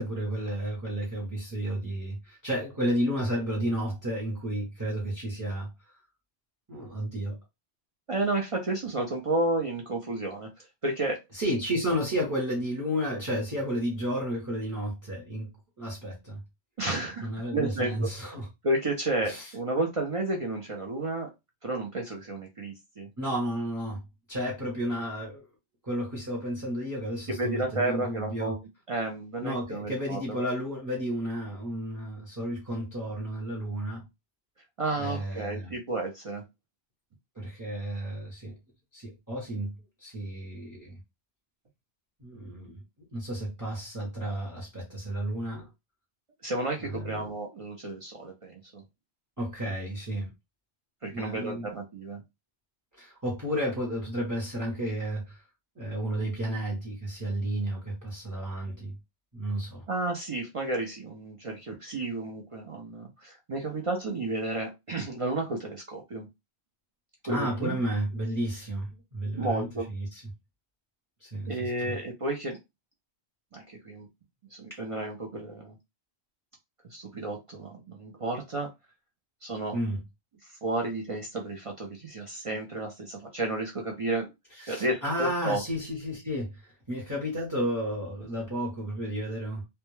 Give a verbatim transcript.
Pure quelle quelle che ho visto io di ceh quelle di Luna sarebbero di notte in cui credo che ci sia mhmm, oddio. Eh no, infatti adesso sono andato un po' in confusione, perché Sì, ci sono sia quelle di Luna ceh sia quelle di giorno che quelle di notte in cu aspetta, non avrebbe Nel senso, senso. perché c'è una volta al mese che non c'è la luna, però non penso che sia un'eclissi. No, no, no, no, ceh è proprio una quello a cui stavo pensando io, che adesso Che sto vedi la mettendo in terra che la dubbio fo eh, no, veramente non che mi che vedi tipo ricordo. la lu vedi una un solo il contorno della luna, Ah okay, ehm sì può essere. perché sì, sì, o si si mhmm, non so se passa tra aspetta se la luna Siamo noi che ehm copriamo la luce del sole penso. Okay, sì. Perché non vedo Ehm alternative. Oppure pot potrebbe essere anche, ehm, uno dei pianeti che si allinea o che passa davanti, non so. Ah sì, f magari sì, un cerchio sì comunque non mi è capitato di vedere la luna col telescopio. Con i miei Ah, pure a amici me, bellissimo, bel veramente Molto. fighissimo. Sì, sì, sì. Ehm, e poi che anche qui, mhmm, adesso mi prenderai un po' per per stupidotto, ma non importa, sono Mh. fuori di testa per il fatto che ci sia sempre la stessa fa ceh non riesco a capire ceh riesco Ah, però sì, sì, sì, sì, mi è capitato da poco proprio di vedere u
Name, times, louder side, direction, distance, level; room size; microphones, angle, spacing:
voice 1, 0.0-5.7 6.7-7.4 11.3-16.4 17.2-18.5 19.2-19.5 23.2-25.4 25.8-28.6 29.4-34.1 35.0-35.8 37.4-38.6 38.9-39.7 40.0-41.0 42.2-42.8 43.1-45.7 46.8-47.3 49.4-50.3 51.0-51.7 52.9-55.4 55.8-58.9 59.3-59.9 67.2-70.2 71.2-72.0 74.7-74.8 79.7-80.0 84.6-89.7, equal, 20° right, 0.7 m, -32 dB
voice 2, 8.1-11.2 16.8-17.9 18.6-21.3 21.6-23.1 27.4-28.6 28.9-30.4 34.8-36.4 46.4-48.8 51.0-52.2 59.9-66.3 67.2-67.8 69.4-69.9 71.5-72.6 73.5-74.1 74.5-75.8 76.8-78.7 79.4-79.8 80.6-84.3 84.7-85.6, right 2 dB, 50° right, 0.4 m, -32 dB
2.2 x 2.1 x 3.0 m
omnidirectional pair, 1.1 m